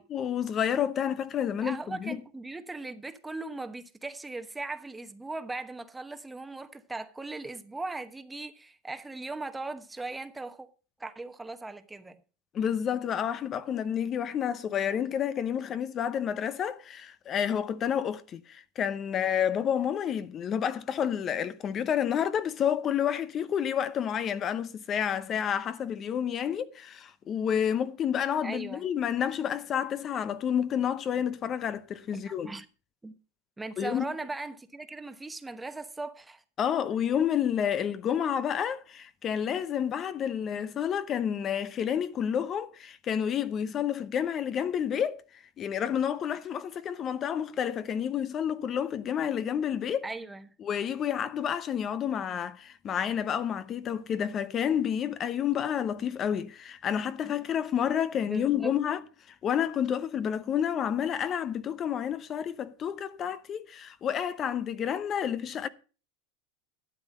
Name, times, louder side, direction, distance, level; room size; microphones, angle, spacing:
voice 1, 0.0-2.2 12.5-32.5 33.8-34.1 36.6-45.2 45.6-50.0 50.6-59.0 59.4-65.7, left 8 dB, 30° left, 0.7 m, -29 dB
voice 2, 1.6-10.7 11.0-12.2 28.4-28.9 32.1-32.7 33.0-33.2 33.6-36.4 50.0-50.5 57.2-57.3 58.2-58.7, right 3 dB, 10° right, 1.1 m, -39 dB
12.0 x 8.1 x 5.3 m
supercardioid pair, 130°, 0 cm